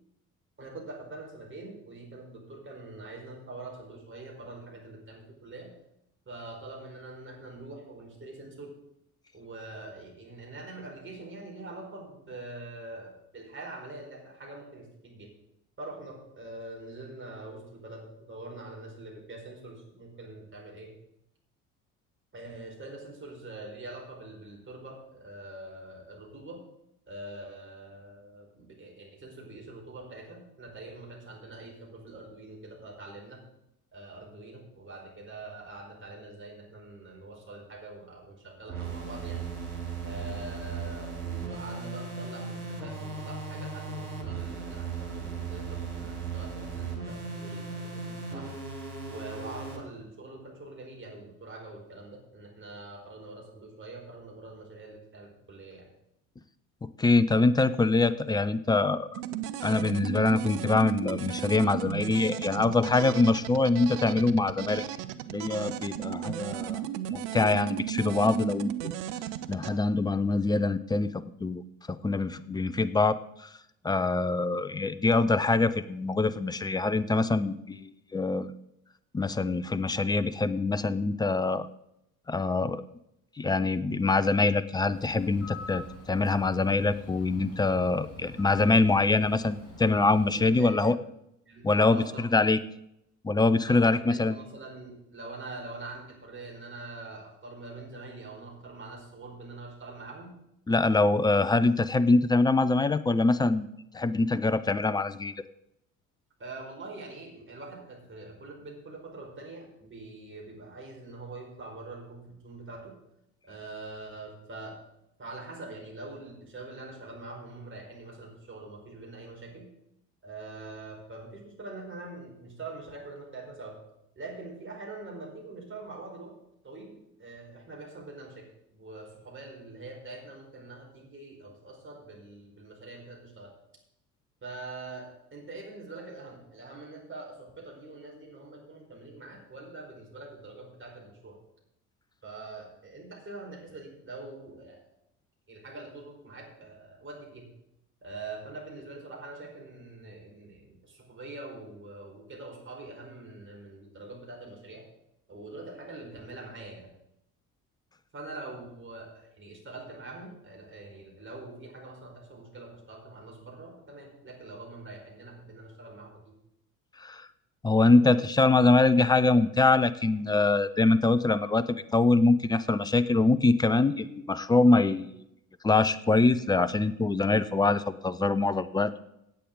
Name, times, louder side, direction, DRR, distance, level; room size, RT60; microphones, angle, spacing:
voice 1, 0.6-5.7 6.3-8.8 9.3-15.3 15.8-20.9 22.3-26.6 27.1-33.4 33.9-39.5 40.0-48.6 49.0-55.9 90.3-90.8 91.5-92.5 93.7-100.4 106.4-113.0 113.4-114.8 115.2-119.7 120.2-123.8 124.2-126.3 126.6-133.5 134.4-141.4 142.2-144.8 145.5-147.5 148.0-154.8 155.3-156.9 158.1-166.2, right 2 dB, 25° right, -1 dB, 4.7 m, -44 dB
sound 1, 38.7-49.8, right 5 dB, 90° right, 1.7 m, -37 dB
voice 2, 56.8-59.2 59.6-64.8 65.3-68.9 69.5-71.6 71.9-73.5 73.8-78.5 79.1-81.7 82.3-82.8 83.4-91.0 91.6-92.6 93.2-94.4 100.7-103.7 103.9-105.3 167.0-167.3 167.6-175.1 175.6-179.0, left 3 dB, 10° left, 15 dB, 0.5 m, -24 dB
sound 2, 59.1-69.7, right 12 dB, 55° right, 0.8 m, -35 dB
Bird, 84.9-90.7, left 2 dB, 35° left, 4.6 m, -46 dB
16.5 x 8.3 x 3.9 m, 0.80 s
figure-of-eight pair, 55°, 44 cm